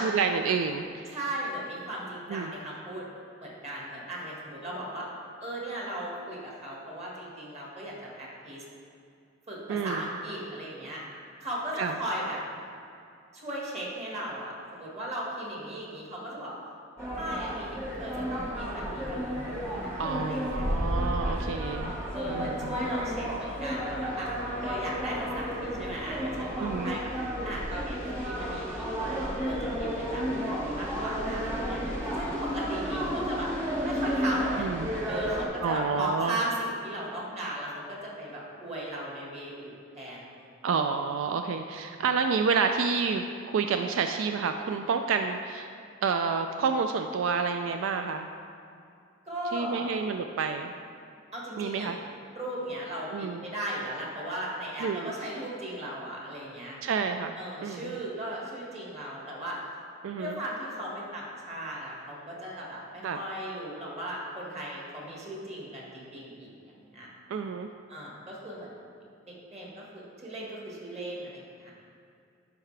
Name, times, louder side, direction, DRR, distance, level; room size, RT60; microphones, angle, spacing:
voice 1, 0.0-1.2 2.3-2.5 9.7-10.1 11.8-11.9 20.0-22.0 22.3-22.9 26.6-27.0 34.6-34.9 35.6-36.3 40.6-45.7 46.0-48.3 49.5-50.7 51.6-52.0 53.1-53.4 54.8-55.1 56.8-58.0 60.0-60.4 63.0-63.2 67.3-67.7, right 5 dB, 85° right, 6 dB, 0.3 m, -29 dB
voice 2, 1.1-3.1 3.4-5.1 5.4-8.6 9.5-11.0 11.4-12.4 13.3-16.6 17.1-20.6 22.1-24.3 24.6-29.2 29.4-31.8 32.2-33.5 33.8-34.7 35.1-40.5 41.8-42.0 49.2-50.0 51.3-51.9 52.3-56.8 57.4-59.6 60.2-66.5 66.8-67.1 67.9-68.7 69.2-71.7, right 1 dB, 35° right, -4 dB, 1.7 m, -37 dB
sound 1, 17.0-35.5, equal, 15° right, 1.2 m, -32 dB
11.0 x 4.7 x 3.3 m, 2.5 s
head